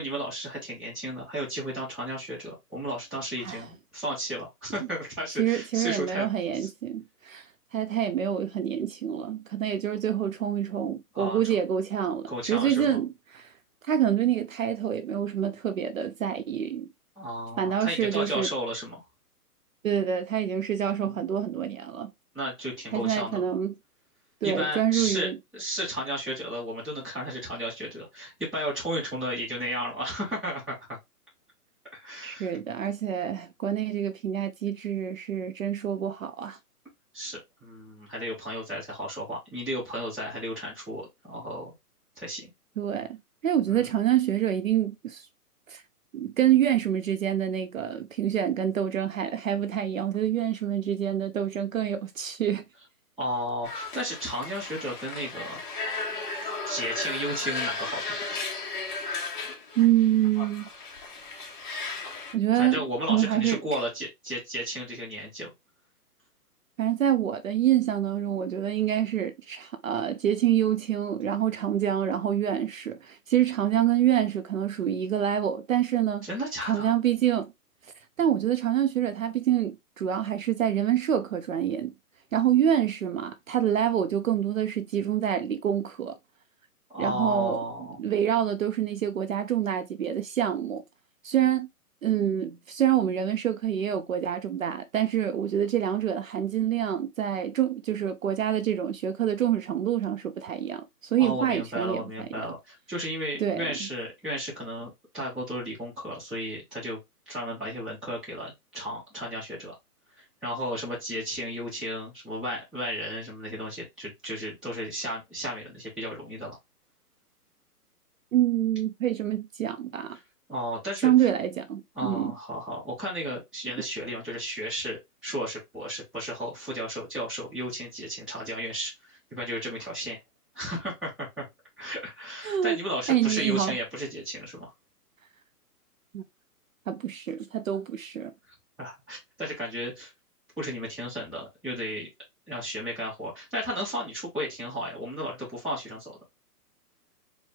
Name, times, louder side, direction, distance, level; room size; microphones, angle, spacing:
voice 1, 0.0-6.3 6.6-6.7 11.1-11.4 12.3-12.9 17.2-18.9 21.0-21.1 22.3-23.4 24.4-30.8 31.9-32.5 37.1-41.7 42.2-42.5 43.7-43.9 53.2-55.6 56.7-58.2 62.5-65.5 76.2-76.9 86.9-87.9 101.2-107.0 107.3-109.7 110.2-116.6 120.5-121.1 122.0-130.2 130.5-131.4 131.8-134.7 138.8-140.1 140.6-142.1 142.5-146.2, equal, ahead, 0.8 m, -34 dB
voice 2, 5.4-13.5 13.8-16.9 17.6-18.5 19.8-22.1 22.9-23.8 24.4-25.4 32.2-36.6 42.8-43.2 43.4-45.3 45.7-45.8 46.1-52.6 59.8-60.7 62.3-63.6 66.8-76.3 76.7-77.5 78.2-81.9 82.3-86.2 87.0-87.7 88.0-90.8 91.2-91.7 92.0-102.5 103.4-103.9 118.3-120.2 121.0-122.3 132.4-132.8 133.1-133.8 136.1-136.3 136.9-138.3, right 10 dB, 60° right, 0.5 m, -26 dB
sound 1, 53.6-62.3, left 3 dB, 30° left, 1.0 m, -35 dB
4.6 x 2.2 x 3.5 m
hypercardioid pair, 160°, 47 cm